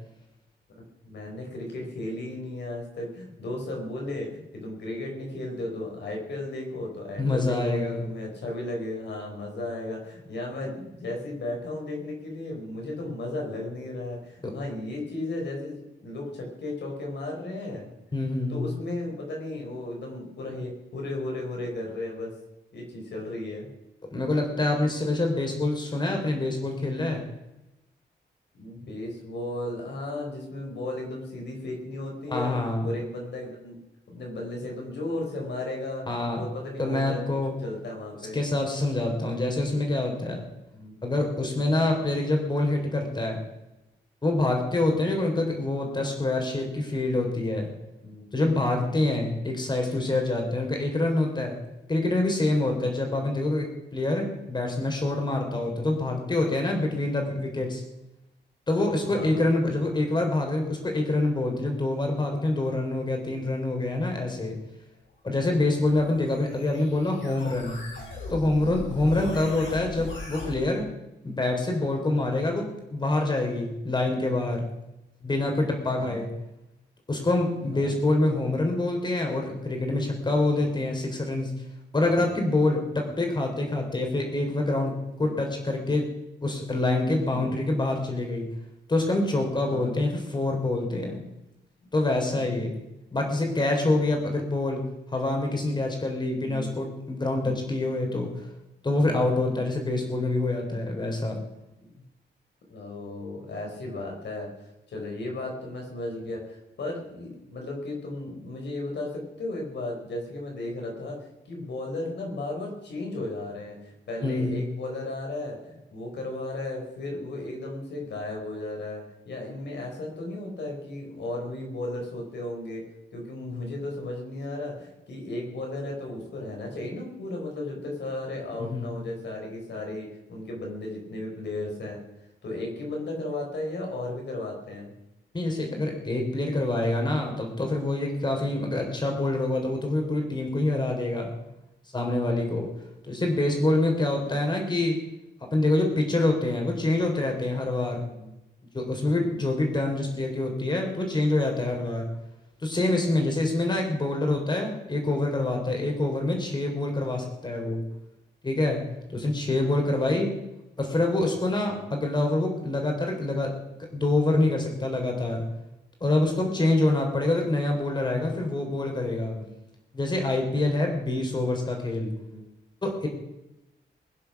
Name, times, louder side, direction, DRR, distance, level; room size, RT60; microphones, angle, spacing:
voice 1, 0.7-17.9 18.5-22.3 22.7-23.7 28.5-32.6 32.8-33.8 34.1-37.3 37.6-38.4 40.7-41.0 48.0-48.3 48.9-49.0 59.1-59.5 68.0-68.1 69.1-69.4 75.3-75.4 75.9-76.2 77.6-78.0 82.1-82.4 85.2-85.4 87.3-87.6 89.7-89.9 92.3-92.6 96.4-96.7 97.4-97.7 99.0-99.3 101.8-102.0 102.7-104.5 104.9-111.2 111.5-122.8 123.1-132.0 132.4-134.9 148.1-148.3 149.0-149.3 161.7-161.9 169.2-169.6 172.3-172.4, left 2 dB, 70° left, 0 dB, 5.2 m, -35 dB
voice 2, 7.2-8.0 14.4-14.5 18.1-18.6 24.1-27.2 32.3-32.9 36.1-36.4 36.8-37.5 38.3-40.4 41.0-43.4 44.2-47.7 48.3-51.6 51.9-57.8 58.7-64.6 65.2-67.8 68.3-70.9 71.2-74.7 75.2-76.3 77.1-81.5 81.9-86.1 86.4-88.5 88.9-91.2 91.9-92.7 93.1-94.8 95.1-98.3 98.8-101.4 114.2-114.6 128.6-128.9 135.3-141.3 141.9-142.7 143.1-145.0 145.5-148.1 148.7-152.1 152.6-157.8 158.4-158.8 159.1-160.3 160.8-163.5 163.9-165.5 166.0-169.4 169.9-172.1 172.8-173.1, left 2 dB, 25° left, 2 dB, 3.7 m, -26 dB
sound 1, 65.6-70.5, left 3 dB, 85° left, 7.2 m, -39 dB
21.5 x 10.0 x 6.1 m, 0.95 s
wide cardioid pair, 170°, 19 cm